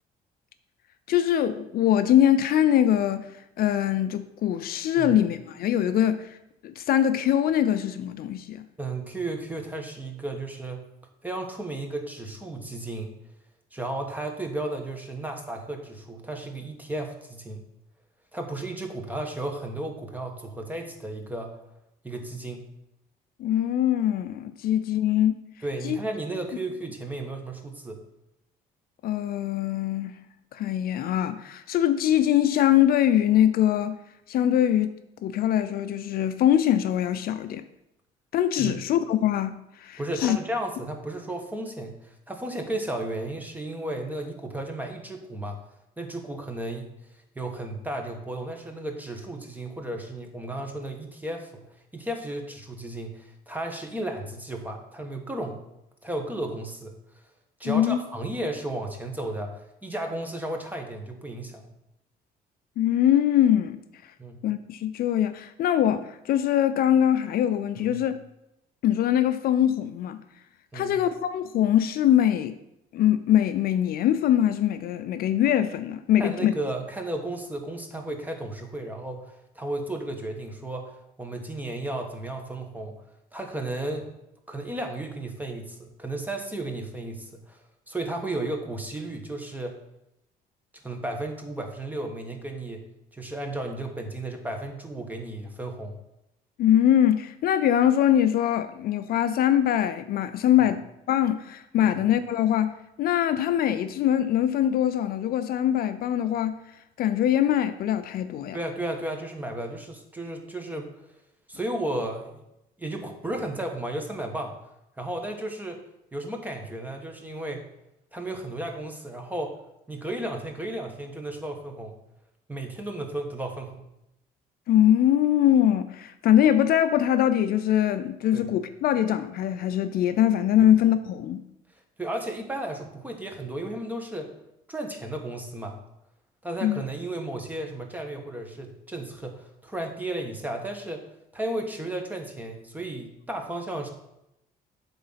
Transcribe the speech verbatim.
就是我今天看那个，嗯，就股市里面嘛，然后有一个三个 Q，那个是什么东西啊？嗯，Q Q Q 它是一个就是非常出名一个指数基金，然后它对标的就是纳斯达克指数，它是一个 E T F 基金，它不是一只股票，它是有很多股票组合在一起的一个一个基金。嗯，基金，对，你看基，看你那个 Q Q Q 前面有没有什么数字？嗯，看一眼啊，是不是基金相对于那个相对于股票来说，就是风险稍微要小一点，但指嗯，数的话，不是，它是这样子，它不是说风险，它风险更小的原因是因为那个你股票就买一只股嘛，那只股可能有很大这个波动，但是那个指数基金或者是你我们刚刚说那个 E T F，E T F 就是指数基金，它是一揽子计划，它里面有各种，它有各个公司，只要这个嗯行业是往前走的，一家公司稍微差一点就不影响。嗯。嗯。原来是这样。那我就是刚刚还有个问题，就是你说的那个分红嘛，它这个嗯，分红是每嗯每每年分吗？还是每个每个月分呢？每个看那每个看那个公司，公司他会开董事会，然后他会做这个决定，说我们今年要怎么样分红，他可能可能一两个月给你分一次，可能三四月给你分一次，所以他会有一个股息率，就是可能百分之五、百分之六，每年给你就是按照你这个本金的是百分之五给你分红。嗯，那比方说你说你花三百买三百嗯磅买的那嗯。个的话，那它每一次能能分多少呢？如果三百磅的话，感觉也买不了太多呀。对啊，对啊，对啊，就是买不了，就是就是就是，所以我也就不是很在乎嘛，就三百磅。然后，但就是有什么感觉呢？就是因为他们有很多家公司，然后你隔一两天，隔一两天就能收到分红，每天都能分得到分红。哦，反正也不在乎它到底就是就是股对票到底涨还还是跌，但反正他们分对的红。对，而且一般来说不会跌很多，因为他们都是赚钱的公司嘛。但它可嗯能因为某些什么战略或者是政策突然跌了一下，但是它因为持续在赚钱，所以大方向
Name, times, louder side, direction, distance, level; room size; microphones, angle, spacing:
voice 1, 1.1-3.3 3.6-6.4 6.6-8.6 23.4-25.5 25.8-26.0 29.0-30.2 30.5-34.0 34.3-34.9 35.2-37.6 38.3-40.4 57.6-58.0 62.8-63.8 64.4-68.1 68.8-70.2 70.7-72.6 72.9-76.5 96.6-106.6 107.0-108.6 124.7-131.4 136.6-136.8, left 11 dB, 60° left, 0.5 m, -23 dB
voice 2, 8.8-10.8 11.2-13.1 13.7-17.6 18.3-21.5 22.0-22.6 25.6-28.0 38.6-38.8 40.0-45.6 46.0-46.9 47.3-51.6 51.9-55.5 56.0-56.9 57.6-61.6 64.2-64.4 67.8-68.0 70.7-71.0 76.2-82.9 83.3-84.1 84.5-89.7 90.8-92.8 93.1-96.0 101.8-102.0 108.5-110.9 111.5-112.4 112.8-114.6 115.0-115.8 116.1-117.6 118.1-119.5 119.9-122.0 122.5-123.9 128.3-128.5 130.6-130.7 132.0-134.3 134.7-135.8 136.4-141.0 141.3-143.9, right 1 dB, 10° right, 1.3 m, -34 dB
8.1 x 3.8 x 5.7 m
cardioid pair, 110°, 17 cm